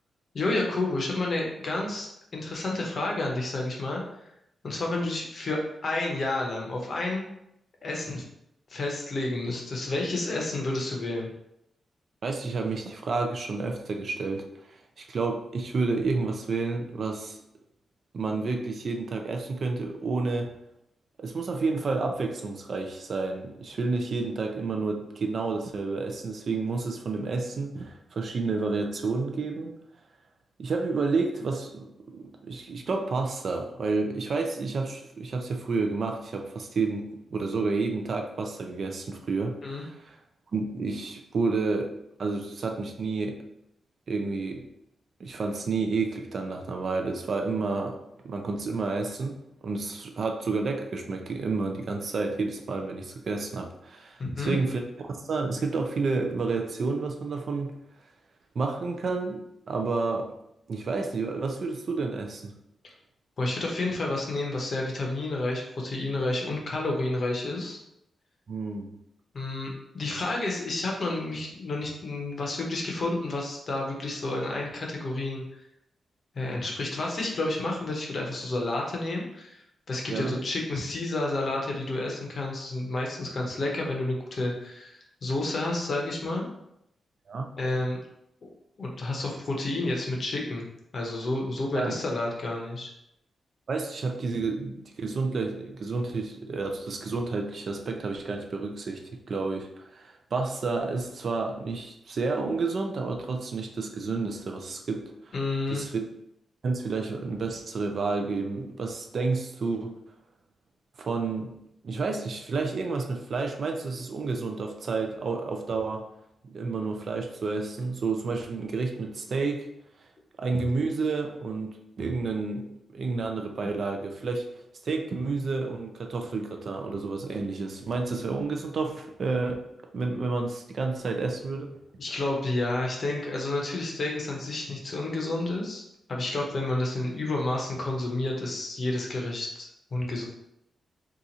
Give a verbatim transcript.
Jo, Jakobo, ich habe mal eine ganz interessante Frage an dich, sage ich mal. Und zwar, wenn du dich für ein Jahr lang auf ein Essen festlegen müsstest, welches Essen würdest du wählen? Weißt du, ich habe mich die Frage schon öfter gestellt. Ich glaube, ich würde irgendwas wählen, was man wirklich jeden Tag essen könnte, ohne... Es muss auf jeden Fall abwechslungsreich sein. Ich will nicht jeden Tag immer nur genau dasselbe essen, deswegen muss es von dem Essen verschiedene Variationen geben. Ich habe überlegt, was... Ich, ich glaube Pasta, weil ich weiß, ich habe ich es ja früher gemacht. Ich habe fast jeden oder sogar jeden Tag Pasta gegessen früher. Mhm. Und ich wurde, also es hat mich nie irgendwie, ich fand es nie eklig dann nach einer Weile. Es war immer, man konnte es immer essen und es hat sogar lecker geschmeckt, immer, die ganze Zeit, jedes Mal, wenn ich es gegessen habe. Deswegen Mhm. vielleicht Pasta, es gibt auch viele Variationen, was man davon machen kann, aber ich weiß nicht, was würdest du denn essen? Boah, ich würde auf jeden Fall was nehmen, was sehr vitaminreich, proteinreich und kalorienreich ist. Hm. Mm, Die Frage ist, ich habe noch nicht, noch nicht mm, was wirklich gefunden, was da wirklich so in allen Kategorien äh, entspricht. Was ich, glaube ich, machen würde, ich würde einfach so Salate nehmen. Es gibt ja so Ja. Chicken Caesar Salate, die du essen kannst, die sind meistens ganz lecker, wenn du eine gute Soße hast, sage ich mal. Ja. Ähm, und hast auch Protein jetzt mit Chicken. Also so, so bad ist Ja. Salat gar nicht. Weißt du, ich habe diese die Gesundheit, gesundheit, also das gesundheitliche Aspekt habe ich gar nicht berücksichtigt, glaube ich. Pasta ist zwar nicht sehr ungesund, aber trotzdem nicht das Gesündeste, was es gibt. Mm, Deswegen könnte es vielleicht eine bessere Wahl geben. Was denkst du von, ich weiß nicht, vielleicht irgendwas mit Fleisch? Meinst du, es ist ungesund auf Zeit, au- auf Dauer immer nur Fleisch zu essen? So zum Beispiel ein Gericht mit Steak, ein Gemüse und irgendein, irgendeine andere Beilage. Vielleicht Steak, Gemüse und Kartoffelgratin oder sowas ähnliches. Meinst du, es wäre ungesund auf, äh, wenn, wenn man es die ganze Zeit essen würde? Ich glaube, ja. Ich denke, also natürlich Steak ist an sich nichts Ungesundes, aber ich glaube, wenn man das in Übermaßen konsumiert, ist jedes Gericht ungesund.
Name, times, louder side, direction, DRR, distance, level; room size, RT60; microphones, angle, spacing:
voice 1, 0.3-4.0 4.6-7.2 7.8-8.2 8.7-11.3 39.6-39.8 54.2-54.6 63.4-67.8 69.3-75.4 76.3-79.6 79.9-86.5 87.6-88.0 88.4-88.5 88.8-90.7 90.9-92.9 105.3-105.8 132.0-135.8 136.1-140.3, left 2 dB, 45° left, 0 dB, 0.7 m, -30 dB
voice 2, 12.2-14.4 15.0-17.4 18.1-20.5 21.2-29.7 30.6-40.2 40.5-41.9 42.2-43.4 44.1-44.7 45.2-48.0 48.2-49.4 49.6-57.8 58.6-60.3 60.7-62.5 68.5-68.9 80.1-80.4 87.3-87.5 91.8-92.0 93.7-105.4 105.7-105.9 106.6-110.0 111.0-111.5 111.8-116.1 116.4-119.7 120.4-122.7 122.9-124.5 124.8-129.6 129.9-131.8, right 3 dB, 50° right, 3 dB, 0.4 m, -30 dB
2.8 x 2.4 x 3.9 m, 0.80 s
wide cardioid pair, 155°, 0 cm